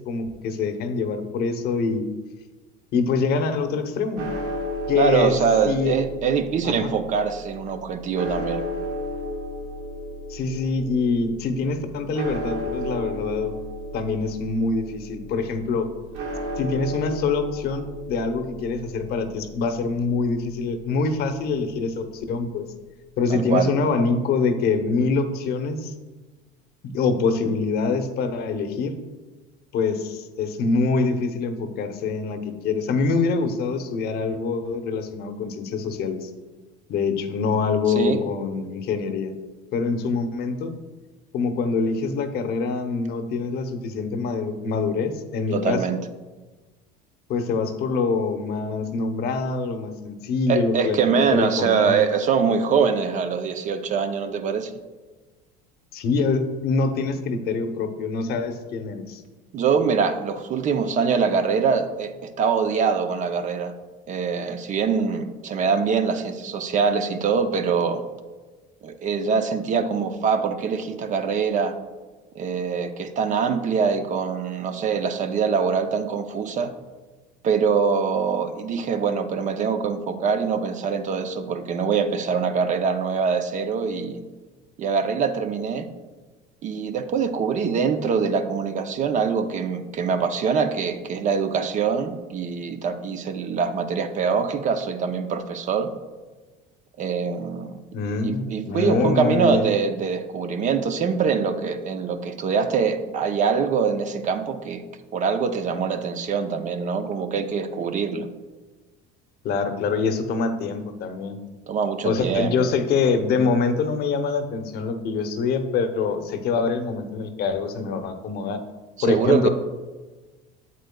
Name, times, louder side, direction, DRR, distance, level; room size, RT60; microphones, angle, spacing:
voice 1, 0.1-2.1 2.9-4.3 4.9-5.3 5.7-5.9 6.6-6.9 10.3-13.6 13.9-15.9 16.6-22.7 23.2-25.9 26.8-28.9 29.7-36.3 36.9-39.3 39.7-40.7 41.3-45.8 47.3-52.0 55.9-59.2 97.9-99.7 109.4-111.4 112.0-118.6 119.0-119.5, left 4 dB, 55° left, 7 dB, 0.8 m, -25 dB
sound 1, 4.2-22.4, equal, 80° right, 1.4 m, -34 dB
voice 2, 4.9-8.6 23.3-23.7 38.0-38.2 45.5-46.0 50.5-54.7 59.5-63.7 64.1-68.0 68.8-71.7 72.4-76.8 77.4-84.2 84.8-85.9 86.6-95.9 97.0-97.8 98.2-104.8 105.1-108.3 111.7-112.6 119.0-119.5, right 6 dB, 40° right, 8 dB, 0.6 m, -24 dB
8.3 x 7.8 x 2.2 m, 1.3 s
cardioid pair, 120°, 20 cm